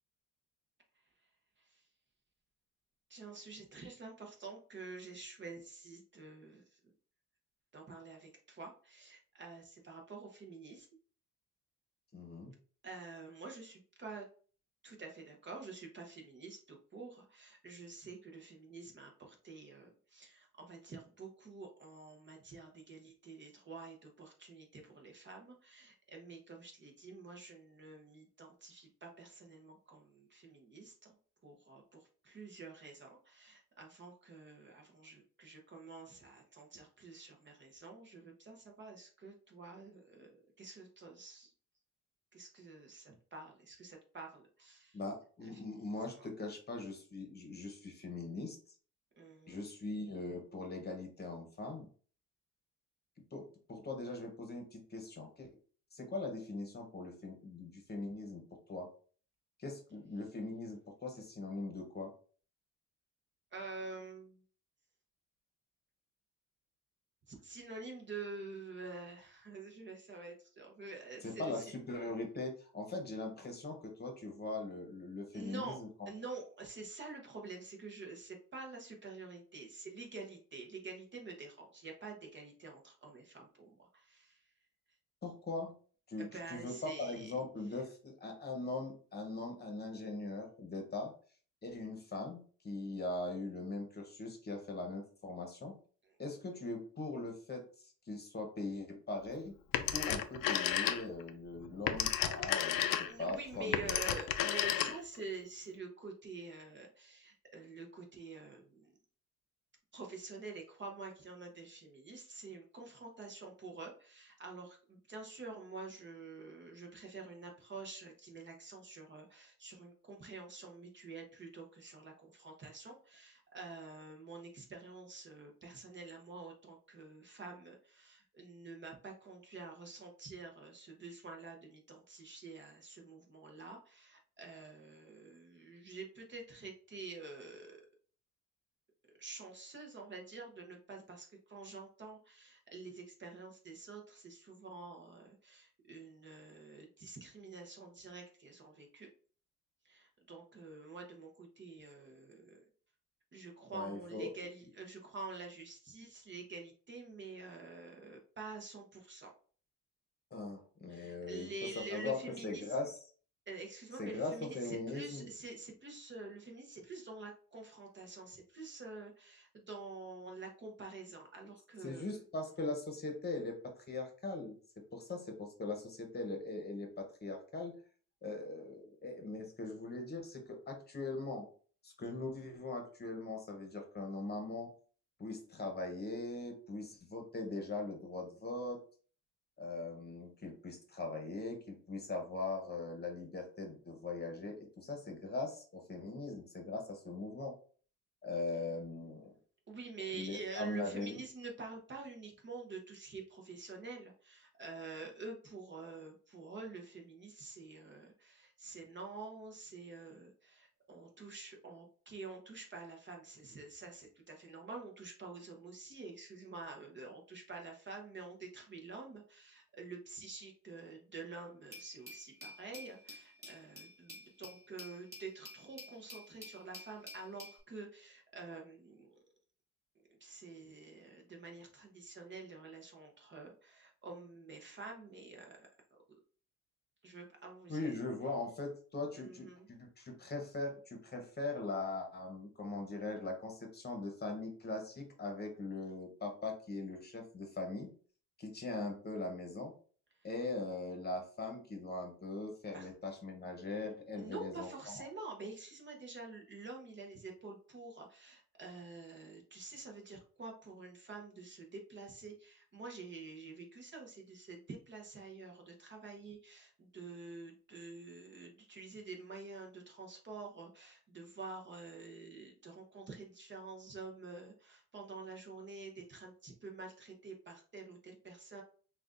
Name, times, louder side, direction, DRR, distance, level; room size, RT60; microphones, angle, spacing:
voice 1, 3.1-6.8 7.7-10.9 12.8-14.3 14.8-31.2 31.4-40.3 40.6-41.5 42.3-45.0 45.4-45.6 49.2-49.7 63.5-64.4 67.3-71.7 75.3-75.8 76.1-84.4 86.2-87.3 103.1-108.9 109.9-137.8 139.2-149.1 149.8-152.6 153.3-159.3 160.9-162.7 163.5-172.2 199.7-229.1 230.2-235.7 237.0-238.0 239.1-239.7 252.7-252.9 254.2-278.6, right 3 dB, 35° right, 2 dB, 0.9 m, -48 dB
voice 2, 12.1-12.5 44.9-48.6 49.5-51.9 53.3-55.5 55.9-58.9 59.6-62.1 71.2-75.9 85.2-85.7 86.1-91.1 91.6-95.7 96.2-99.5 99.9-104.1 153.7-154.3 160.3-163.0 164.0-165.3 171.8-177.8 178.2-181.5 181.8-184.7 185.2-188.8 189.6-197.5 198.2-199.3 200.1-201.2 237.7-247.9 248.4-249.7 250.2-254.7 255.0-255.1, left 2 dB, 30° left, 3 dB, 1.0 m, -41 dB
Telephone, 99.7-101.3 101.6-105.2, left 10 dB, 85° left, 0.5 m, -33 dB
Glass, 221.7-227.6, left 1 dB, 10° right, 1.9 m, -51 dB
5.8 x 2.4 x 2.5 m, 0.41 s
cardioid pair, 130°, 33 cm